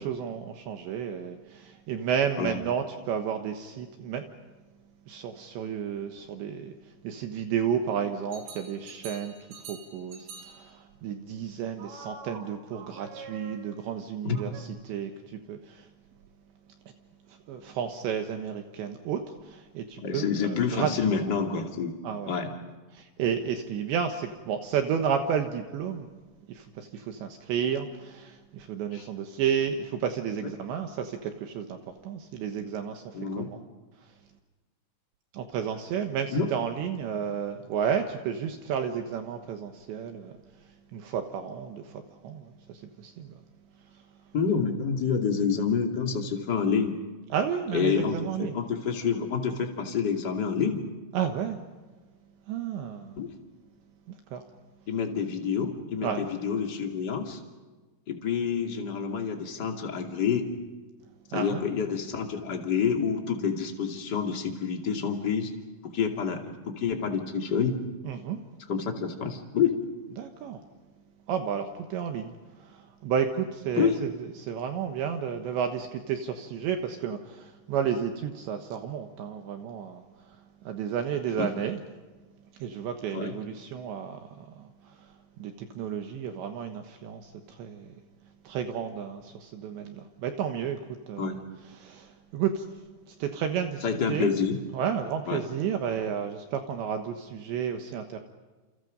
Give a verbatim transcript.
choses ont, ont changé. Et, et même maintenant, tu peux avoir des sites, même sur, sur, sur des, des sites vidéo par exemple, il y a des chaînes qui proposent des dizaines, des centaines de cours gratuits de grandes universités que tu peux, françaises, américaines, autres, et tu peux. C'est plus facile maintenant, quoi. Ah ouais. Ouais. Et, et ce qui est bien, c'est que bon, ça ne donnera pas le diplôme, il faut, parce qu'il faut s'inscrire, il faut donner son dossier, il faut passer des examens. Ça, c'est quelque chose d'important. Si les examens sont faits mmh. comment? En présentiel, même si tu es en ligne, euh, ouais, tu peux juste faire les examens en présentiel euh, une fois par an, deux fois par an, ça c'est possible. Non, mais quand il y a des examens, quand ça se fait en ligne, ah oui, mais et on, te fait, on, te fait suivre, on te fait passer l'examen en ligne. Ah ouais. Ah, d'accord. Ils mettent des vidéos, ils mettent ouais. des vidéos de surveillance, et puis généralement il y a des centres agréés. C'est-à-dire ah. qu'il y a des centres agréés où toutes les dispositions de sécurité sont prises pour qu'il n'y ait pas la, pour qu'il n'y ait pas de tricherie. Mm-hmm. C'est comme ça que ça se passe. Oui. D'accord. Ah bah alors tout est en ligne. Bah écoute, c'est oui. c'est vraiment bien d'avoir discuté sur ce sujet parce que moi les études ça, ça remonte hein, vraiment à, à des années et des années. Et je vois que ouais. l'évolution des technologies a vraiment une influence très très grande hein, sur ce domaine-là. Bah, tant mieux, écoute. Euh, ouais. Écoute, c'était très bien de discuter. Ça a été un plaisir. Ouais, un grand plaisir. Ouais. Et euh, j'espère qu'on aura d'autres sujets aussi intéressants.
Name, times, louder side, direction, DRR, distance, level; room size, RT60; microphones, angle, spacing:
voice 1, 0.0-4.2 5.1-15.9 17.3-20.9 22.0-22.3 22.9-26.1 26.5-33.6 35.3-40.4 40.9-43.4 43.9-44.0 47.3-48.6 51.1-51.6 52.5-53.2 54.3-54.4 56.0-56.3 61.3-61.7 68.0-68.4 70.2-70.6 71.3-80.4 80.6-81.8 82.6-87.9 88.4-91.3 91.7-92.7 93.1-94.4 94.7-98.2, right 8 dB, 70° right, 6 dB, 3.3 m, -32 dB
sound 1, 8.3-10.7 11.8-13.9 14.3-14.6, right 5 dB, 90° right, 5.1 m, -46 dB
voice 2, 20.0-22.0 22.3-22.5 28.9-29.0 33.1-33.5 36.3-36.5 44.3-47.0 47.7-50.8 53.2-53.3 54.9-57.4 58.1-60.5 61.3-65.5 65.8-67.8 68.7-69.8 73.7-74.0 81.4-81.5 83.1-83.3 91.2-91.4 93.8-94.6 95.3-95.4, left 6 dB, 30° left, 3 dB, 2.1 m, -28 dB
29.0 x 28.5 x 5.3 m, 1.3 s
omnidirectional pair, 5.7 m